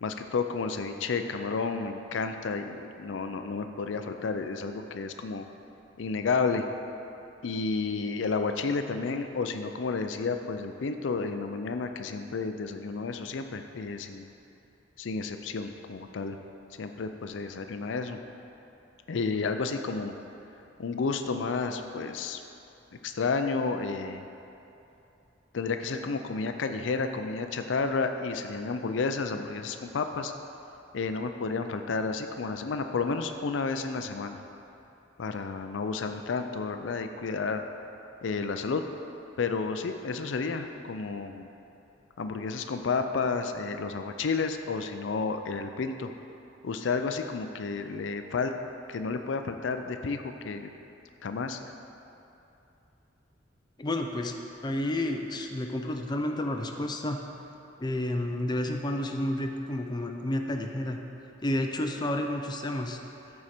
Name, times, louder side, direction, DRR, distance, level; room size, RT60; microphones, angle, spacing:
voice 1, 0.0-5.5 6.0-6.6 7.4-14.3 15.0-16.4 16.8-18.2 19.1-20.1 20.8-22.4 23.0-24.2 25.5-30.3 30.9-34.4 35.2-37.6 38.2-38.8 39.4-41.5 42.2-46.1 46.6-48.5 48.9-50.7 51.2-51.6, left 4 dB, 75° left, 7 dB, 0.4 m, -31 dB
voice 2, 53.8-54.3 54.6-57.2 57.8-61.0 61.4-63.0, left 1 dB, 25° left, 3 dB, 0.5 m, -30 dB
13.5 x 4.7 x 4.3 m, 2.9 s
head